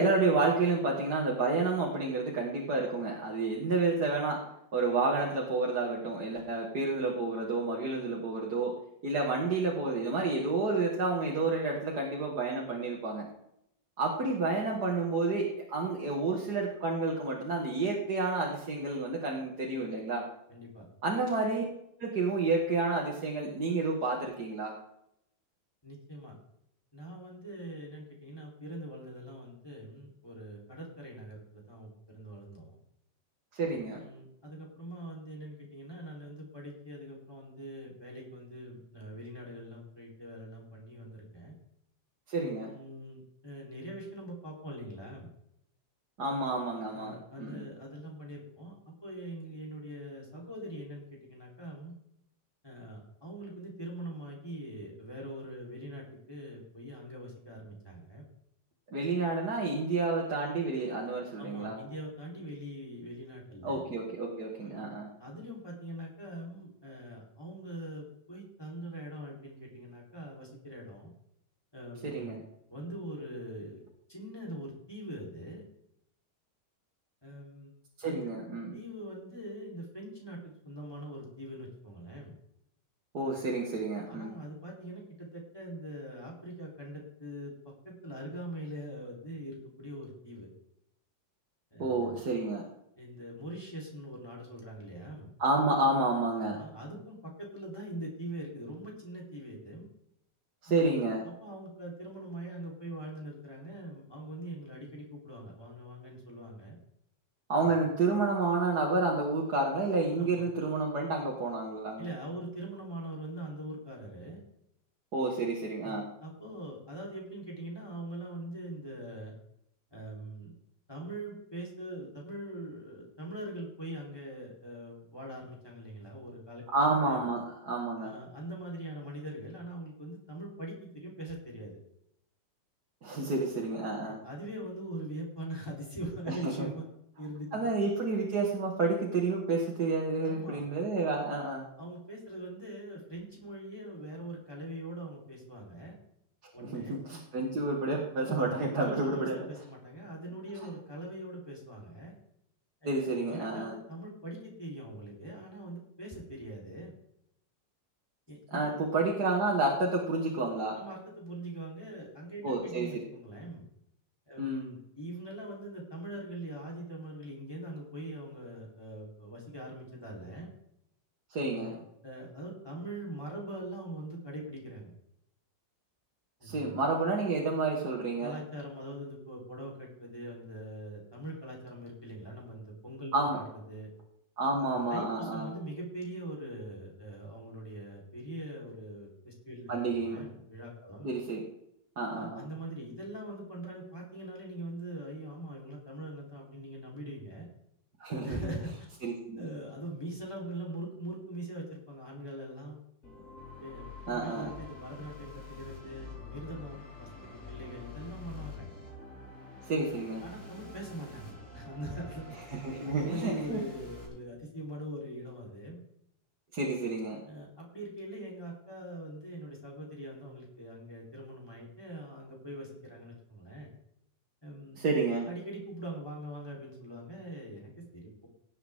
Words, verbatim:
எல்லாருடைய வாழ்க்கையிலும் பார்த்தீங்கன்னா, அந்த பயணம் அப்படிங்கிறது கண்டிப்பா இருக்குங்க. அது எந்த விதத்துல வேணா, ஒரு வாகனத்துல போறதாகட்டும், இல்ல பேருந்துல போகிறதோ, மகிழுந்துல போகிறதோ, இல்ல வண்டியில போறது. இது மாரி ஏதோ ஒரு விதத்துல அவங்க ஏதோ ஒரு இடத்துல கண்டிப்பா பயணம் பண்ணியிருப்பாங்க. அப்படி பயணம் பண்ணும்போது, அங் ஒரு சிலர் கண்களுக்கு மட்டும் தான் அந்த இயற்கையான அதிசயங்கள் வந்து கண் தெரியும் இல்லைங்களா? கண்டிப்பா. அந்த மாரி உங்களுக்கு எதுவும் இயற்கையான அதிசயங்கள் நீங்க எதுவும் பார்த்துருக்கீங்களா? நிச்சயமா. நான் வந்து என்னன்னு கேட்டீங்கன்னா, பிறந்து வளர்ந்ததெல்லாம் வந்து ம் ஒரு கடற்கரை நகரத்தில தான் பிறந்து வளர்ந்தோம். சரிங்க. ம் அதுக்கப்புறமா வந்து என்னன்னு கேட்டீங்கன்னா, நான் வந்து படிச்சு அதுக்கப்புறம் வந்து வேலைக்கு வந்து அ வெளிநாடுகள்லாம் போயிட்டு வேலைலாம் பண்ணி வந்திருக்கேன். சரிங்க. ம் அ நெறைய விஷயம் நம்ம பார்ப்போம் இல்லைங்களா? ஆமா, ஆமாங்க, ஆ ஆமா. அது ம். அதெல்லாம் பண்ணியிருப்போம். அப்போ எங் என்னுடைய சகோதரி என்னன்னு கேட்டீங்கன்னாக்கா, அ அவங்களுக்கு வந்து திருமணமாகி வேற ஒரு வெளிநாட்டுக்கு போய் அங்க வசிக்க ஆரம்பிச்சாங்க. வெளிநாடுனா இந்தியாவ தாண்டி வெளிய அந்த மாரி ஆமா. சொல்றீங்களா? இந்தியாவ தாண்டி வெளி வெளிநாட்டுல. ஓகே, ஓகே, ஓகே, ஓகேங்க. ம். ஆ, ஆ. அதுலயும் பார்த்தீங்கன்னாக்கா, ம் அ அவங்க போய் தங்குற இடம் எப்படின்னு கேட்டீங்கன்னாக்கா, வசிக்கிற இடம், அம் சரிங்க. வந்து ஒரு சின்னது ஒரு தீவு அது. அம் அந்த சரிங்க. ம். தீவு வந்து இந்த பிரெஞ்சு நாட்டுக்கு சொந்தமான ஒரு தீவுன்னு வச்சுக்கோங்களேன். ஓ! சரிங்க, சரிங்க. ஆனா, ம். அது பார்த்தீங்கன்னா, கிட்டத்தட்ட இந்த ஆப்பிரிக்கா கண்டத்து பக்கத்துல அருகாமையில வந்து இருக்கக்கூடிய ஒரு தீவு. ஓ! சரிங்க. இந்த மொரிஷியஸ்ன்னு ஒரு நாடு சொல்றாங்க இல்லையா? ஆமா, ஆமா, ஆமாங்க. அ அதுக்கும் பக்கத்துல தான் இந்த தீவே இருக்குது. ரொம்ப சின்ன தீவு இது. சரிங்க. அப்போ அவங்க க திருமணமாகி அங்க போய் வாழ்ந்துன்னு இருக்கிறாங்க. அவங்க வந்து எங்கள அடிக்கடி கூப்பிடுவாங்க. வாங்க, வாங்கன்னு சொல்லுவாங்க. அவங்க அந்த திருமணம் ஆன நபர் அந்த ஊர்க்காரங்களா? இல்ல ஆமா. இங்கிருந்து திருமணம் பண்ணிட்டு அங்க போனாங்களாங்க? இல்ல அவரு திருமணமானவர் வந்து அந்த ஊர்க்காரரு. ஓ! சரி, சரிங்க. ஆ. ம். அப்போ அதாவது எப்படின்னு கேட்டீங்கன்னா, அவங்கலாம் வந்து இந்த அம் தமிழ் பேச தமிழ் தமிழர்கள் போய் அங்க அ வாழ ஆரம்பிச்சாங்க இல்லைங்களா? ஒரு ஆமா, காலகட்டத்தில. ஆமா. ஆமாங்க. அ அந்த மாதிரியான மனிதர்கள். ஆனா அவங்களுக்கு வந்து தமிழ் படிக்க தெரியும், பேசத் தெரியாது. சரி, சரிங்க. ஆ, ஆ. அதுவே வந்து ஒரு வியப்பான, அதிசயமான விஷயமா இருந்துச்சு. அதான் எப்படி வித்தியாசமா படிக்க தெரியும், பேச தெரியாது ஆமா. அப்படின்றது அ, ஆ, ஆ. அவங்க பேசுறது வந்து பிரெஞ்சு மொழியே வேற ஒரு கலவையோட அவங்க பேசுவாங்க. ஒன்று. பிரெஞ்சு உருப்படியா பேச மாட்டாங்க. தமிழ் தமிழ் முழுசா உருப்படியா பேச மாட்டாங்க. அதனுடைய ஒரு கலவையோட பேசுவாங்க. அ சரி, சரிங்க. ஆ, ஆ. இரண்டாவது தமிழ் படிக்க தெரியும் அவங்களுக்கு. ஆனா வந்து பேசத் தெரியாது. இ ஆ இது இப்போ படிக்கிறாங்கன்னா, அந்த அர்த்தத்த புரிஞ்சுக்குவாங்களா? ஆமா அர்த்தத்த புரிஞ்சுக்குவாங்க. அங்க ஓ! என்னன்னு சரி, கேட்டீங்கன்னு சரி. வச்சுக்கோங்களேன், ம் ம். இவங்கலாம் வந்து இந்த தமிழர்கள், ஆதி தமிழர்கள் இங்கேருந்து அங்க போய் அவங்க அ வசிக்க ஆரம்பிச்சதால, சரிங்க. அதாவது தமிழ் மரபெல்லாம் அவங்க வந்து கடைபிடிக்கிறாங்க. சரி. ம். மரபுனா நீங்க எத மாரி சொல்றீங்க? கலாச்சாரம் அதாவது இந்த பொ புடவ கட்டுறது, அந்த தமிழ் கலாச்சாரம் இருக்கு இல்லைங்களா? நம்ம இந்த பொங்கல் ஆமா. கொண்டாடுறது, இந்த ஆமாமா. ஆ, ஆ. தைப்பூசம் வந்து மிகப்பெரிய ஒரு அ அவங்களுடைய பெரிய ஒரு ஃபெஸ்டிவல்னு பண்டிகையும் வச்சுக்கோங்களேன், விழாக்காலம். சரி, சரி. ஆ, அ ஆ, ஆ. அந்த மாதிரி இதெல்லாம் வந்து பண்றாங்க. பார்த்தீங்கன்னாலே நீங்க வந்து, ஐயோ! ஆமா இவங்கலாம் தமிழங்க தான் அப்படின்னு நீங்க நம்பிடுவீங்க. சரி, சரி. அ அதுவும் மீசெல்லாம் எல்லாம் முறுக்கு முறுக்கு மீசையா வச்சிருப்பாங்க ஆண்கள் எல்லாம். எ ஆ, ஆ. பெண்கள் வந்து இந்த பரதநாட்டியம் கத்துக்கிறது, இந்த மிருதங்கம் வாசிக்கிற பிள்ளைகள் இதெல்லாம் பண்ணுவாங்க. சரி, சரிங்க. ஆனா தமிழ் பேச மாட்டாங்க. அந்த அந்த மாதிரி ஒரு ஒரு அதிசயமான ஒரு இடம் அது. சரி, சரிங்க. அ அப்படி இருக்கையில எங்க அக்கா வந்து என்னுடைய சகோதரிய வந்து அவங்களுக்கு அங்க திருமணம் ஆயிட்டு, அங்க போய் வசிக்கிறாங்கன்னு வச்சுக்கோங்களேன். ம் சரிங்க. அடிக்கடி கூப்பிடுவாங்க. வாங்க, வாங்க அப்படின்னு சொல்லுவாங்க. எனக்கு சரி போ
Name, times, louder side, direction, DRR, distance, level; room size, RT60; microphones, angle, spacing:
voice 1, 0.0-4.4 4.7-8.7 9.0-13.3 14.0-20.3 21.0-21.6 22.0-24.7 33.5-34.0 42.3-42.7 46.2-47.7 58.9-61.8 63.6-65.1 72.0-72.4 78.0-78.8 83.1-84.3 91.8-92.6 95.4-96.6 100.7-101.2 107.5-112.1 115.1-116.1 126.7-128.1 133.0-134.2 136.3-136.7 137.5-141.7 146.6-149.3 152.8-153.7 158.5-160.8 162.4-163.0 164.4-164.7 171.3-171.8 176.4-178.3 183.1-183.4 184.4-185.5 189.7-190.2 191.0-191.4 192.0-192.4 198.0-198.5 199.0-199.5 204.1-204.5 209.7-210.2 212.5-213.6 216.5-217.2 224.8-225.3, right 3 dB, 60° right, -3 dB, 2.5 m, -30 dB
voice 2, 20.5-20.9 25.8-26.3 26.9-32.8 33.9-41.6 42.4-45.3 46.9-51.9 52.6-58.3 61.4-63.8 64.6-64.9 65.2-71.1 71.7-73.8 74.1-75.6 77.2-77.7 78.0-78.2 78.7-82.3 84.1-90.5 91.7-92.2 93.0-95.3 96.4-99.9 100.7-106.8 110.2-110.4 112.0-114.4 115.8-119.3 119.9-120.5 120.9-126.6 127.0-127.3 128.0-131.8 134.0-136.9 137.2-137.7 140.2-140.6 141.8-146.0 146.5-147.0 148.2-152.1 152.8-156.9 158.3-158.7 160.8-163.7 164.3-170.5 171.3-174.9 176.4-176.8 178.2-183.9 184.7-191.1 192.1-197.5 198.1-198.9 199.4-202.8 203.6-208.7 209.8-212.4 212.8-215.8 217.3-223.7 224.4-224.8 225.3-228.3, right 1 dB, 10° left, -3 dB, 3.9 m, -42 dB
sound 1, 203.0-214.1, left 3 dB, 55° left, 4.6 m, -47 dB
18.0 x 8.3 x 3.7 m, 0.76 s
omnidirectional pair, 2.0 m